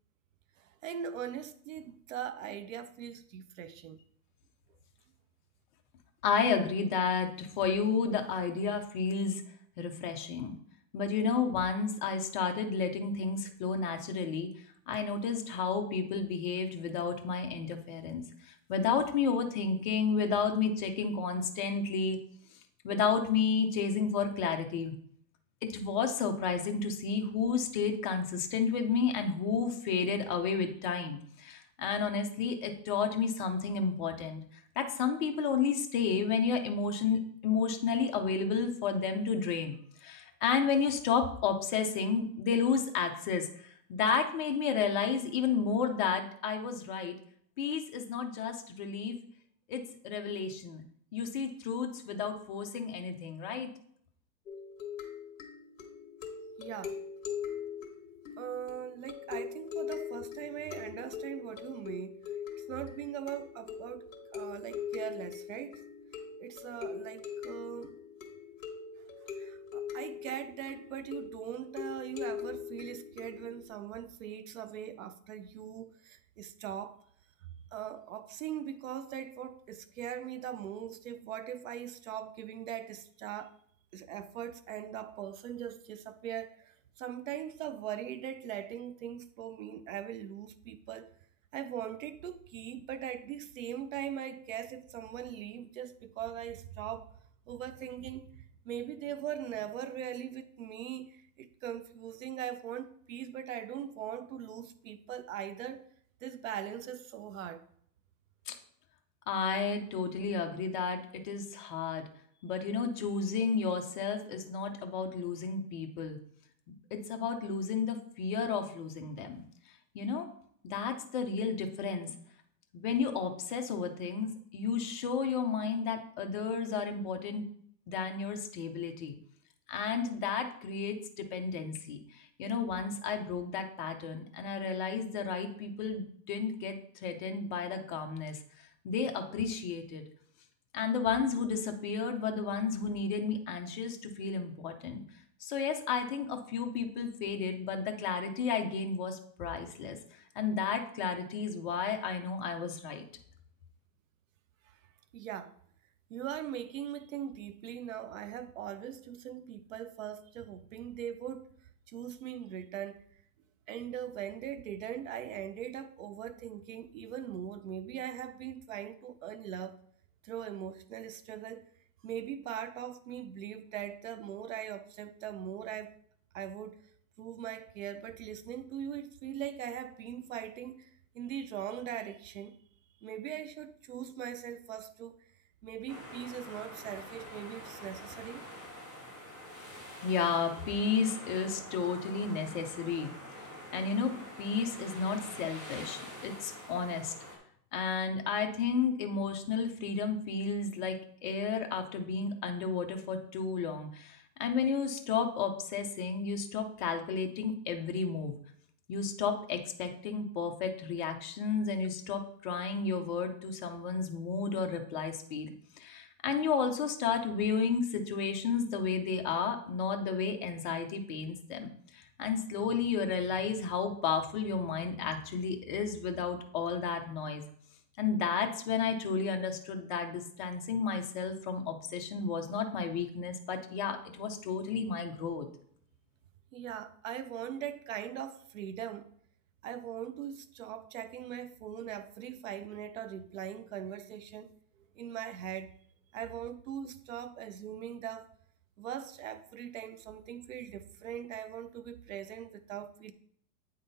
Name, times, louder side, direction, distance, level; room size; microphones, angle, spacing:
voice 1, 0.6-4.0 56.6-57.0 58.4-62.1 62.6-65.8 66.4-67.9 69.4-77.0 77.4-83.6 83.9-91.1 91.5-97.1 97.5-105.9 106.2-107.6 154.7-154.8 155.1-155.5 156.1-161.5 161.9-163.1 163.7-169.8 170.2-171.7 172.0-176.0 176.3-176.8 177.2-180.9 181.1-182.6 183.0-185.3 185.6-188.5 236.5-239.1 239.6-244.5 244.9-245.8 246.1-248.3 248.8-253.1, right 10 dB, 55° right, 0.6 m, -41 dB
voice 2, 6.2-9.4 9.8-10.6 10.9-14.5 14.9-18.2 18.7-22.2 22.8-24.9 25.6-34.4 34.8-43.5 43.9-47.1 47.6-49.2 49.7-50.8 51.1-53.7 108.5-108.6 109.3-112.1 112.4-116.2 116.9-119.4 119.9-120.3 120.6-122.1 122.7-127.5 127.9-129.2 129.7-132.0 132.4-136.8 137.0-138.4 138.8-140.0 140.7-145.0 145.4-150.0 150.4-153.0 190.0-193.1 193.7-197.1 197.7-208.3 208.9-227.4 228.0-235.5, left 6 dB, 30° left, 0.7 m, -32 dB
sound 1, 54.5-73.7, left 7 dB, 50° left, 1.4 m, -42 dB
sound 2, 185.9-197.4, equal, 10° right, 0.4 m, -46 dB
8.9 x 3.8 x 4.1 m
hypercardioid pair, 155°, 50 cm